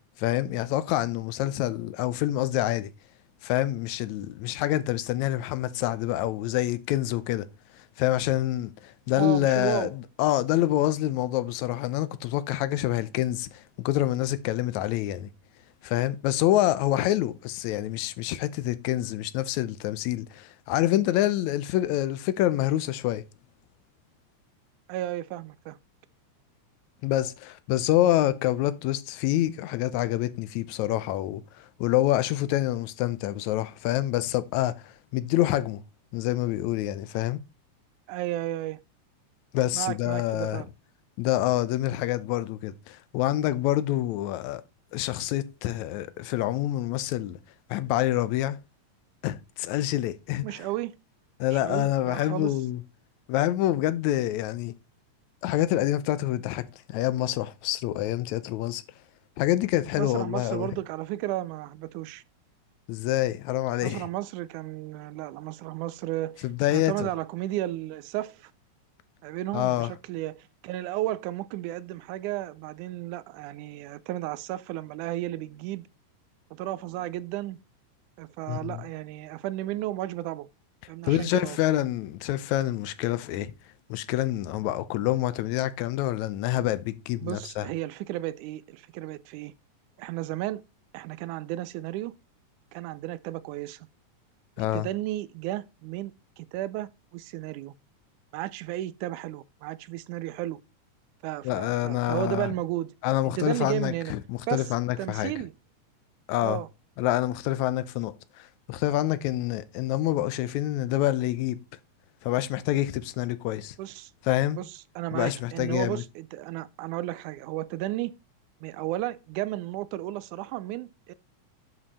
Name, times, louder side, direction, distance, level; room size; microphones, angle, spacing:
voice 1, 0.2-2.9 3.4-7.5 8.0-15.3 15.8-23.2 27.0-35.8 36.1-37.4 39.5-40.6 41.2-44.6 44.9-47.4 47.7-48.6 49.2-50.6 51.4-52.8 53.3-54.7 55.4-58.8 59.4-60.7 62.9-64.1 66.4-67.1 69.5-69.9 78.5-78.9 81.0-83.5 83.9-87.7 94.6-94.9 101.4-102.5 103.0-105.3 106.3-106.6 107.0-111.6 112.2-113.8 114.3-114.6 115.1-116.0, left 14 dB, 80° left, 1.9 m, -27 dB
voice 2, 9.2-9.9 24.9-25.8 38.1-38.8 39.7-40.7 50.4-50.9 51.5-52.5 60.0-62.2 63.8-68.5 69.2-70.4 70.6-75.9 76.5-77.6 78.2-80.5 80.9-81.6 87.2-89.5 90.0-90.6 90.9-92.1 92.7-93.9 94.6-96.1 96.4-97.7 98.3-100.6 101.2-102.9 103.2-104.1 104.5-105.5 106.4-106.7 113.8-114.1 114.5-114.7 115.0-118.1 118.6-121.1, right 15 dB, 90° right, 2.1 m, -33 dB
11.0 x 5.3 x 4.1 m
omnidirectional pair, 3.4 m